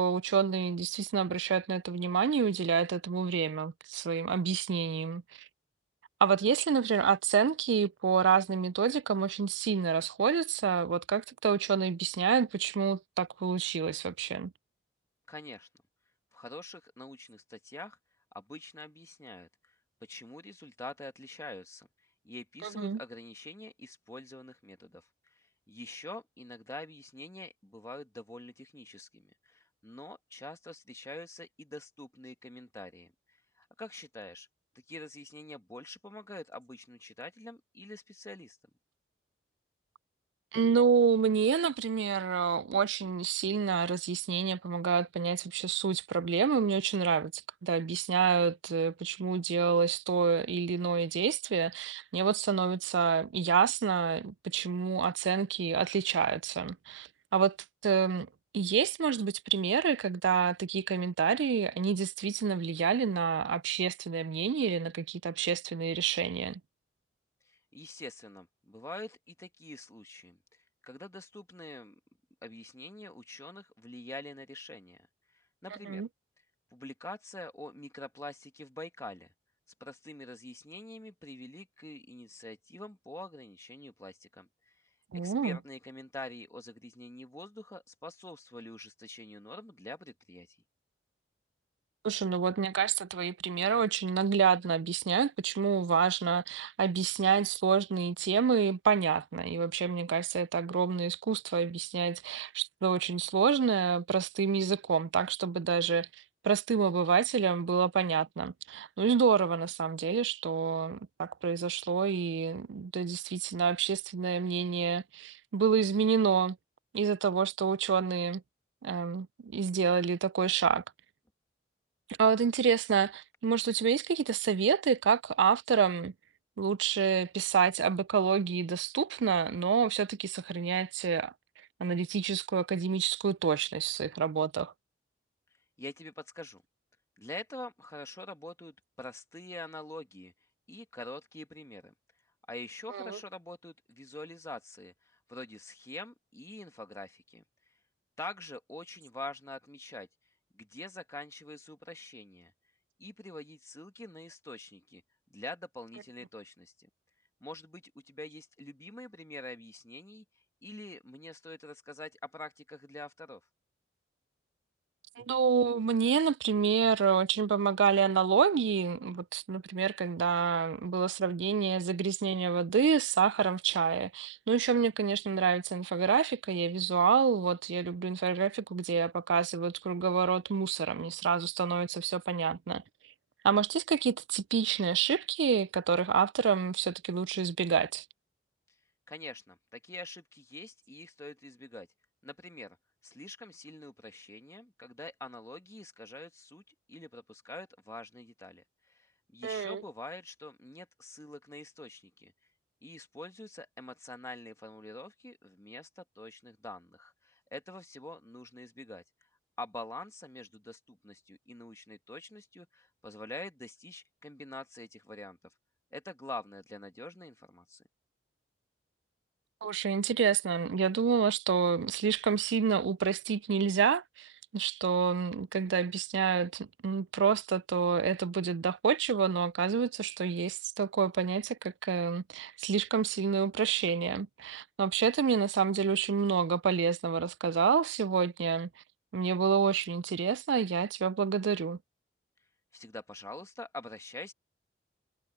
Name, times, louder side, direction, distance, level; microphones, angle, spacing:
voice 1, 0.0-5.2 6.2-14.5 22.6-23.0 40.5-47.3 47.6-57.6 57.8-58.3 58.5-66.6 75.9-76.1 85.1-85.6 92.0-106.1 106.4-116.6 116.9-118.4 118.8-120.8 122.2-126.1 126.6-131.3 131.8-134.7 142.9-143.2 165.2-182.8 183.4-188.0 199.4-199.8 219.6-238.7 239.1-241.8, right 6 dB, 80° right, 0.4 m, -28 dB
voice 2, 15.3-15.7 16.3-18.0 18.3-19.7 20.0-21.9 22.2-34.5 34.9-38.6 67.4-70.4 70.8-71.9 72.4-75.1 75.3-76.0 76.7-79.3 79.8-84.7 85.1-90.6 135.8-136.6 137.2-140.3 140.7-141.9 142.5-147.4 148.2-150.1 150.5-152.5 153.0-155.0 155.3-156.7 157.4-160.2 160.6-163.4 189.1-191.9 192.2-192.8 193.0-196.6 196.9-202.3 202.8-209.0 209.6-215.4 215.9-217.8 242.7-244.3, left 2 dB, 15° left, 1.5 m, -46 dB
head